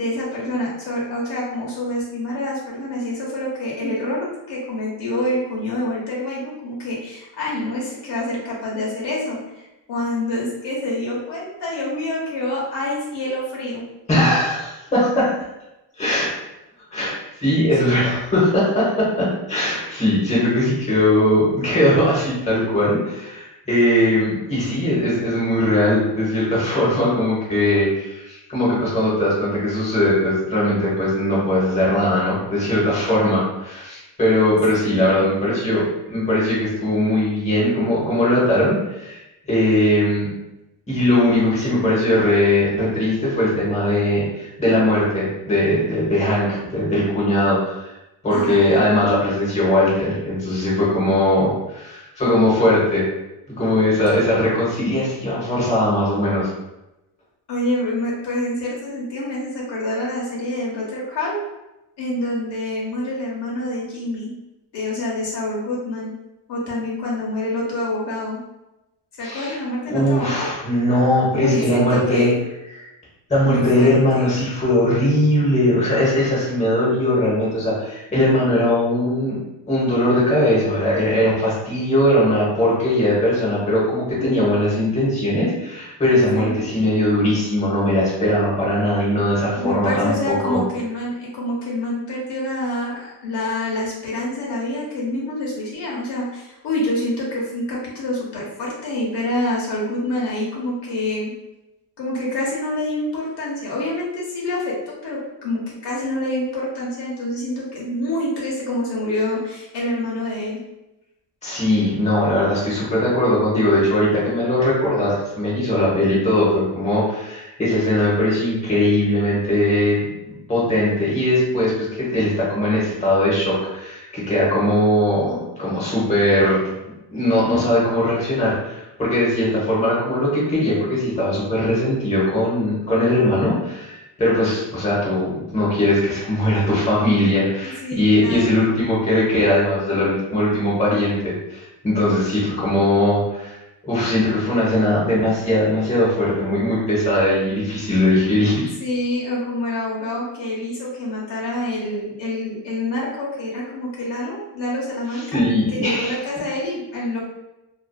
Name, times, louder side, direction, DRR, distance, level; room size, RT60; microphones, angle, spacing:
voice 1, 0.0-13.8 17.7-17.8 34.9-35.6 48.3-49.1 57.5-61.4 62.0-64.4 64.7-66.1 66.5-68.4 69.2-70.5 71.3-72.4 73.4-74.3 84.2-84.4 86.3-86.7 89.5-101.3 102.0-110.6 137.6-138.7 148.8-155.4 155.7-157.2, left 1 dB, 60° left, -5 dB, 0.8 m, -26 dB
voice 2, 14.1-15.3 16.0-16.4 16.9-39.2 39.5-40.3 40.9-47.9 48.2-53.0 53.5-56.5 69.2-69.6 69.9-72.3 73.3-79.4 79.7-90.6 111.4-120.1 120.5-126.6 127.1-143.6 143.8-148.7 155.3-156.1, left 1 dB, 15° left, -7 dB, 0.9 m, -19 dB
2.5 x 2.3 x 2.2 m, 0.95 s
cardioid pair, 140°, 46 cm